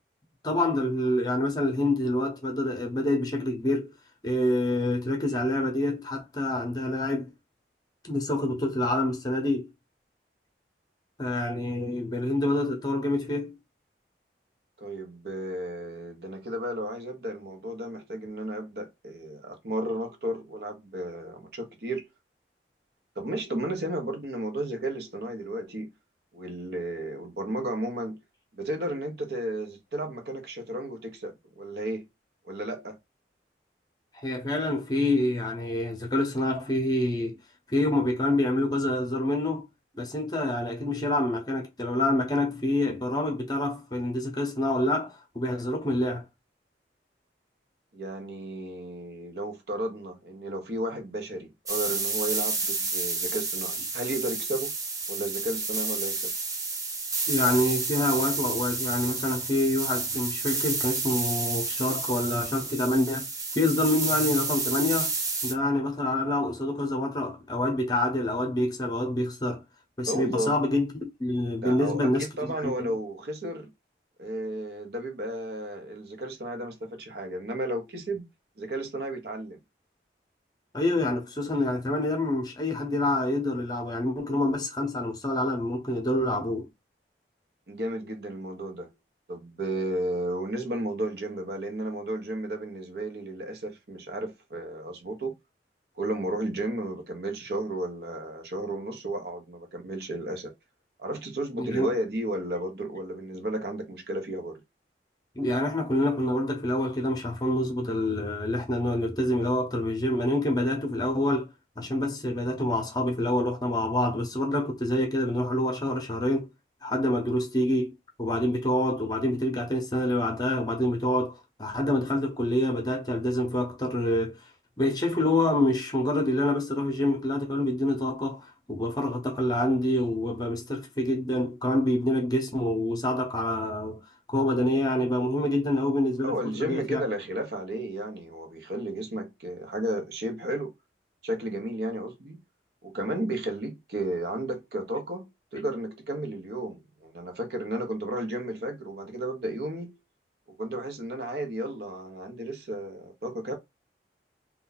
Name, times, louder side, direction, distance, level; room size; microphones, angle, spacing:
voice 1, 0.4-3.9 4.2-7.3 8.0-9.7 11.2-13.6 34.1-37.4 37.7-39.7 39.9-46.2 57.3-63.3 63.5-65.1 65.4-69.6 70.0-72.3 72.6-72.9 80.7-86.7 101.6-101.9 105.3-111.5 111.8-116.5 116.8-117.9 118.2-124.3 124.8-134.0 134.3-136.3 136.6-137.0, left 1 dB, 20° left, 0.7 m, -27 dB
voice 2, 14.8-22.0 23.2-25.9 26.3-28.2 28.5-32.0 32.4-33.0 47.9-54.7 55.1-56.3 70.0-70.5 71.6-73.7 74.2-78.3 78.6-79.6 87.7-89.0 89.3-95.3 96.0-100.5 101.0-104.6 136.2-140.7 141.2-142.4 142.8-150.0 150.6-153.6, right 1 dB, 65° right, 0.8 m, -33 dB
sound 1, 51.7-65.5, right 3 dB, 20° right, 0.5 m, -30 dB
2.6 x 2.3 x 3.8 m
head